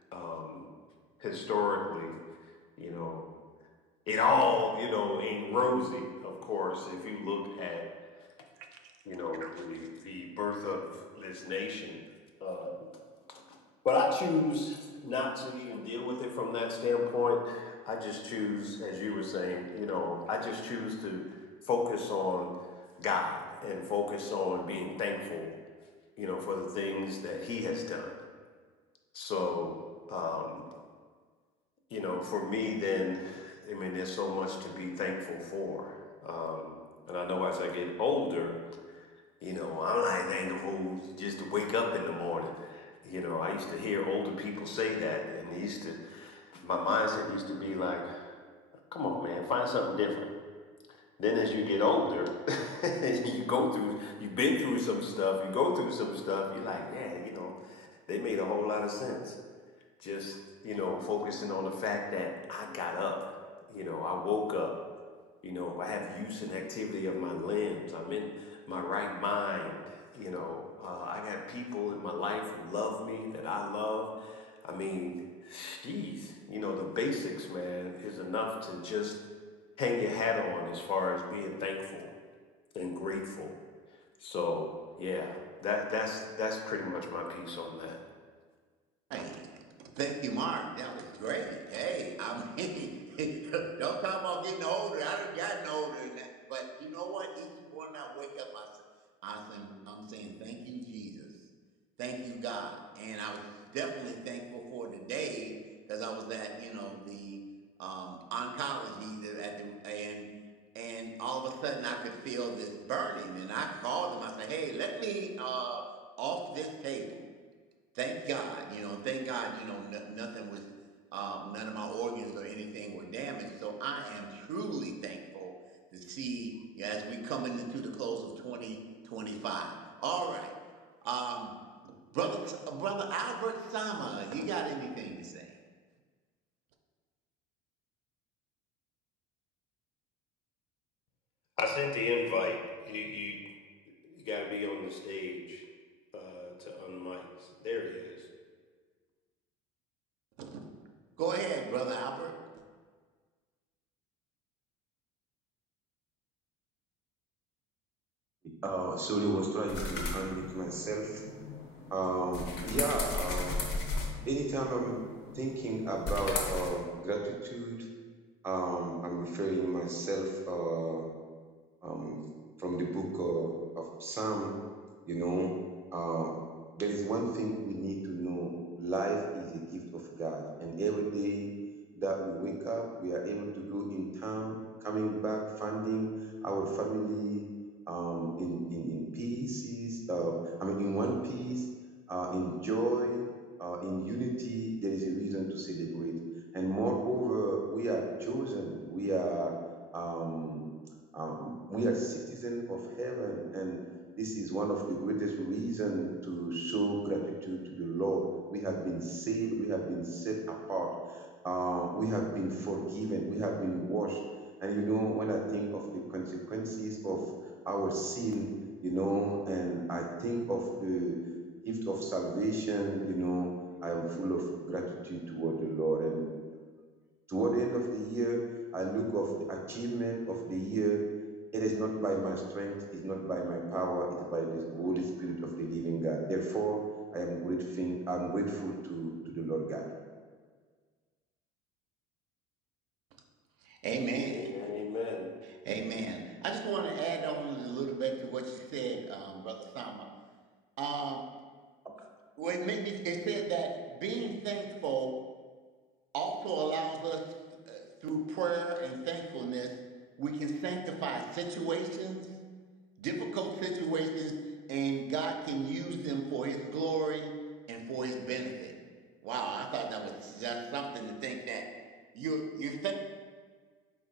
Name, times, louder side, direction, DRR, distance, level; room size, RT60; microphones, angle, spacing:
voice 1, 0.1-0.7 1.2-2.2 2.8-3.3 4.1-7.8 9.1-12.0 12.4-12.8 13.5-13.6 13.8-21.4 21.6-22.5 23.0-25.5 26.2-28.2 29.1-29.8 30.1-30.6 31.9-36.7 37.1-39.1 39.4-48.4 48.9-50.3 51.2-59.4 60.0-60.4 60.6-63.2 63.7-64.7 65.4-79.2 79.8-82.1 82.7-83.5 84.2-88.0 141.6-143.4 144.0-145.6 146.1-148.2 244.3-245.3, left 4 dB, 40° left, 3 dB, 0.5 m, -33 dB
voice 2, 89.1-89.5 90.0-98.7 99.2-101.3 102.0-103.4 103.7-105.6 105.9-107.4 107.8-110.3 110.7-115.9 116.2-117.2 117.9-120.6 121.1-125.5 125.9-128.8 129.0-130.5 131.0-131.5 131.8-135.5 150.4-150.6 151.2-152.3 243.6-244.5 245.6-250.1 250.8-251.2 252.4-255.1 256.1-257.3 257.7-259.8 260.2-262.3 263.0-264.4 264.7-267.4 267.7-268.7 269.2-271.7 272.1-272.9, right 5 dB, 80° right, 4 dB, 0.5 m, -36 dB
voice 3, 158.4-161.2 161.9-163.6 164.2-165.0 165.3-167.9 168.4-171.0 171.8-172.2 172.6-174.5 175.1-175.5 175.9-176.3 176.8-178.5 178.8-181.5 181.9-187.4 187.9-191.7 192.1-193.2 193.6-196.1 196.5-199.5 199.9-200.6 201.1-203.8 204.2-208.2 208.5-214.2 214.6-215.8 216.1-217.2 217.7-218.5 218.8-221.2 221.6-223.5 223.8-226.3 227.3-228.4 228.7-231.0 231.5-236.8 237.1-239.9, right 2 dB, 20° right, 0 dB, 0.5 m, -33 dB
sound 1, 159.7-166.7, left 2 dB, 80° left, 0.8 m, -37 dB
4.3 x 2.2 x 3.8 m, 1.5 s
cardioid pair, 150°, 14 cm